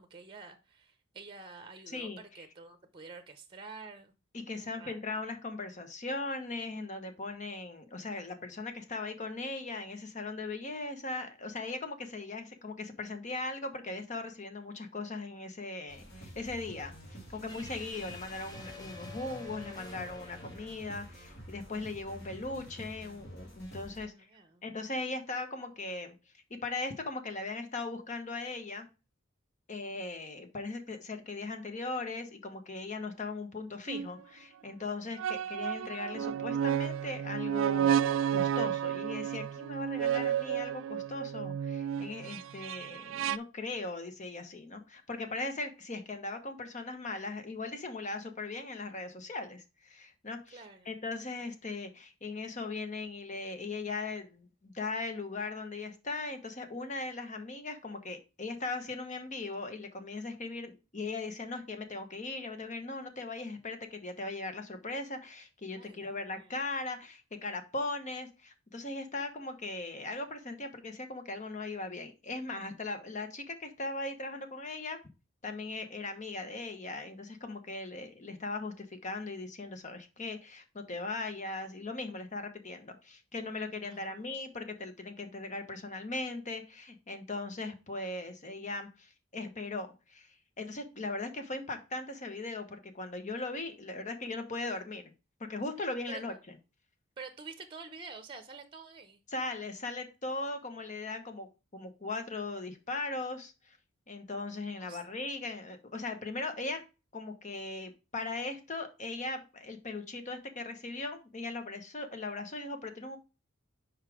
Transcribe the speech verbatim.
como que ella ella ayudó Sí. para que todo se pudiera orquestar. Y que se han Ajá. filtrado las conversaciones en donde ponen, o sea, la persona que estaba ahí con ella en ese salón de belleza, o sea, ella como que se, ya se- como que se presentía algo porque había estado recibiendo muchas cosas en ese, ese día, porque muy seguido le mandaron un- unos jugos, le mandaron una comida y después le llegó un peluche, un- un- entonces, Yeah. entonces ella estaba como que, y para esto como que le habían estado buscando a ella eh, parece que- ser que días anteriores y como que ella no estaba en un punto fijo, entonces que, querían entregarle supuestamente algo costoso y ella decía, ¿quién me va a regalar a mí algo costoso? En e- este, y no creo, dice ella así, ¿no? Porque parece ser que si es que andaba con personas malas, igual disimulaba súper bien en las redes sociales, ¿no? Claro. Entonces, este, en eso vienen y le, ella ya da el lugar donde ella está. Entonces, una de las amigas, como que ella estaba haciendo un en vivo y le comienza a escribir y ella decía, no, es que ya me tengo que ir, ya me tengo que ir, no, no te vayas, espérate que ya te va a llegar la sorpresa, que yo te quiero ver la Ala. cara, qué cara pones. Entonces, ella estaba como que algo presentía porque decía como que algo no iba bien. Es más, hasta la, la chica que estaba ahí trabajando con ella. También e- era amiga de ella, entonces como que le, le estaba justificando y diciendo, ¿sabes qué? No te vayas, y lo mismo le estaba repitiendo que no me lo querían dar a Ajá. mí porque te lo tienen que entregar personalmente. Entonces, pues ella esperó. Entonces, la verdad es que fue impactante ese video porque cuando yo lo vi, la verdad es que yo no pude dormir, porque justo lo vi en la Pero, noche. pero tú viste todo el video, o sea, sale todo ahí. Sale, sale todo como le dan como, como cuatro disparos, entonces en O la s- barriga, en- o sea, primero ella como que para esto, ella, el peluchito este que recibió, ella lo abrazó, lo abrazó y dijo, pero tiene un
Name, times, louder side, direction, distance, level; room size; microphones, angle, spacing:
voice 1, 0.0-4.1 4.6-5.0 23.8-24.7 35.4-35.5 50.5-50.9 65.7-66.5 83.8-84.4 96.1-96.2 97.2-99.2 104.8-105.0, right 4 dB, 25° right, 0.8 m, -49 dB
voice 2, 1.9-2.2 4.3-24.1 24.6-26.1 26.6-28.9 29.7-75.0 75.4-95.1 95.5-96.3 99.3-103.8 104.1-106.8 107.1-113.2, left 3 dB, 35° left, 1.1 m, -39 dB
sound 1, 15.9-24.0, equal, 55° left, 2.6 m, -49 dB
sound 2, 17.5-21.8, left 3 dB, 20° left, 1.2 m, -49 dB
sound 3, 33.9-34.1 35.2-43.4, right 9 dB, 70° right, 0.3 m, -31 dB
5.6 x 5.0 x 4.9 m
head